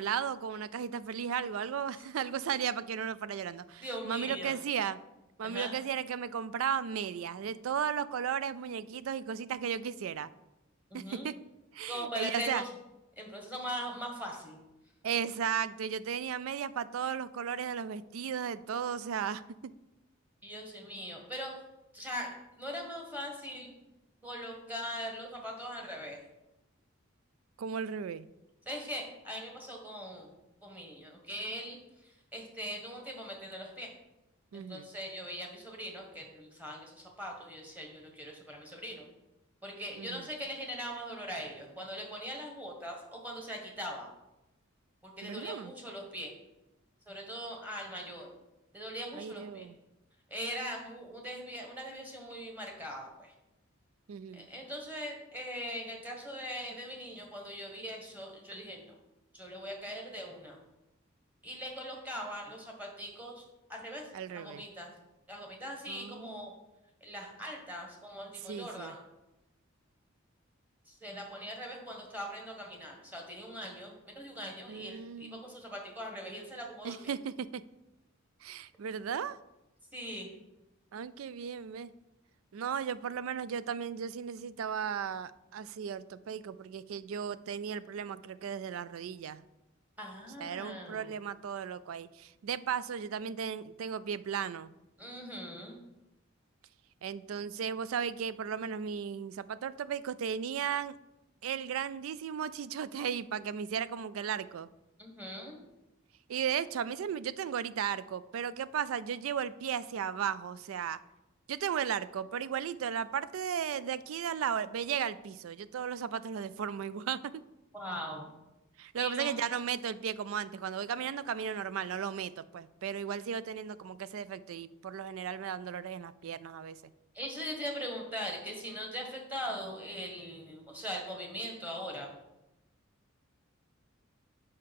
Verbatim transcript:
lado con una cajita feliz, algo, algo, algo salía para que uno no fuera llorando. Dios Mami mío. Lo que decía, mami Ajá. lo que decía era que me compraba medias de todos los colores, muñequitos y cositas que yo quisiera. Uh-huh. Como para y, o sea, el proceso más, más fácil. Exacto, yo tenía medias para todos los colores de los vestidos, de todo, o sea. Dios mío, pero, o sea, ¿no era más fácil colocar los zapatos al revés? Como al revés. ¿Sabes qué? A mí me pasó con, con mi niño, que él este, tuvo un tiempo metiendo los pies. Entonces yo veía a mis sobrinos que usaban esos zapatos y yo decía, yo no quiero eso para mi sobrino. Porque uh-huh. yo no sé qué les generaba más dolor a ellos, cuando le ponían las botas o cuando se las quitaban. Porque les dolían uh-huh. mucho los pies, sobre todo al mayor, le dolían mucho Ay, los pies. Era un desvia, una desviación muy marcada, pues. Uh-huh. Entonces, eh, en el caso de, de mi niño, cuando yo vi eso, yo dije, no, yo le voy a caer de una. Y le colocaba los zapaticos al revés, al las revés. gomitas. Las gomitas así uh-huh. como las altas, como el tipo sí, Jordan. Sí. Se la ponía al revés cuando estaba aprendiendo a caminar. O sea, tenía un año, menos de un año, uh-huh. y él iba con sus zapaticos al revés y él se la acomodó. ¿Verdad? Sí. Ah, qué bien, ¿ves? No, yo por lo menos, yo también, yo sí necesitaba así ortopédico, porque es que yo tenía el problema creo que desde la rodilla. Ah. O sea, era un problema todo loco ahí. De paso, yo también ten- tengo pie plano. Uh-huh. Entonces, vos sabés que por lo menos mis zapatos ortopédicos tenían el grandísimo chichote ahí para que me hiciera como que el arco. Uh-huh. Y de hecho, a mí se me, yo tengo ahorita arco, pero ¿qué pasa? Yo llevo el pie hacia abajo, o sea... Yo tengo el arco, pero igualito, en la parte de, de aquí de al lado me llega al piso. Yo todos los zapatos los deformo igual. Wow. Lo que pasa es que ya no meto el pie como antes. Cuando voy caminando, camino normal, no lo meto, pues. Pero igual sigo teniendo como que ese defecto y por lo general me dan dolores en las piernas a veces. Eso yo te iba a preguntar, que si no te ha afectado el, o sea, el movimiento ahora.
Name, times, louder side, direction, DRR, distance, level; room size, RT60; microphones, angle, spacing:
voice 1, 0.0-5.0 5.4-10.3 10.9-11.3 11.7-12.6 15.0-19.7 27.6-28.3 34.5-34.9 40.0-40.3 45.2-45.7 49.1-49.8 54.1-54.5 64.1-64.6 65.9-66.5 68.5-68.9 74.7-75.4 76.8-77.6 78.4-79.4 80.9-81.9 82.5-89.4 90.4-94.7 97.0-101.0 101.4-104.7 106.3-111.0 111.5-117.4 118.8-126.8, right 8 dB, 90° right, 17 dB, 0.4 m, -35 dB
voice 2, 3.8-4.6 5.4-5.7 10.9-11.3 11.9-12.7 13.2-14.6 20.4-21.5 21.9-23.7 24.2-26.2 28.6-30.3 30.6-33.9 34.5-39.0 39.6-44.1 45.0-46.3 47.1-48.3 48.7-49.7 50.3-53.3 54.3-58.8 59.3-60.6 61.4-64.9 65.3-66.5 67.0-69.0 70.9-77.1 79.9-80.3 90.0-91.1 95.0-95.8 105.0-105.6 117.7-118.3 119.0-119.3 127.1-132.1, equal, 10° right, 1 dB, 1.4 m, -41 dB
6.6 x 5.5 x 5.3 m, 0.96 s
head